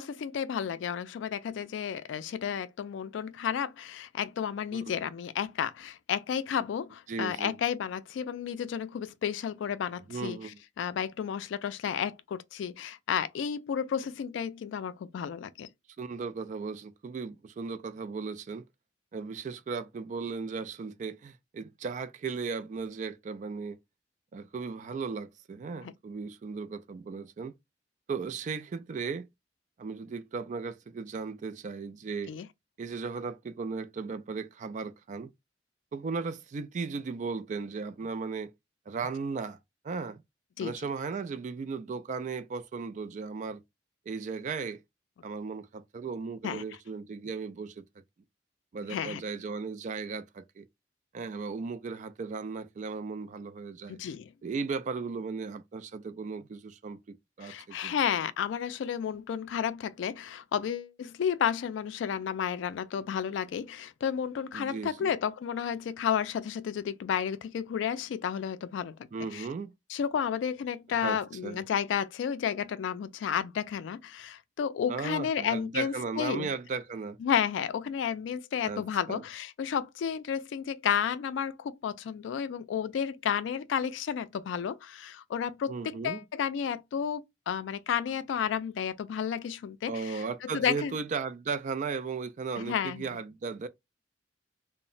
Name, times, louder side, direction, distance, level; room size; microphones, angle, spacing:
voice 1, 0.0-15.7 25.8-25.9 32.3-32.5 40.6-40.7 46.4-46.6 48.9-49.2 53.9-54.3 57.4-69.0 69.3-69.5 69.9-76.5 77.2-90.9 92.6-93.1, left 8 dB, 80° left, 0.3 m, -32 dB
voice 2, 7.1-7.5 10.1-10.5 16.0-18.6 19.1-23.8 24.3-27.5 28.1-29.3 29.8-32.3 32.8-35.3 35.9-38.5 38.9-39.6 39.8-40.2 40.6-43.6 44.1-44.8 45.2-47.8 48.7-50.7 51.1-54.0 54.4-57.9 64.5-65.1 69.1-69.7 70.9-71.6 74.9-77.2 78.6-79.2 85.7-86.2 89.9-93.7, right 4 dB, 40° right, 0.3 m, -36 dB
2.0 x 2.0 x 3.7 m
head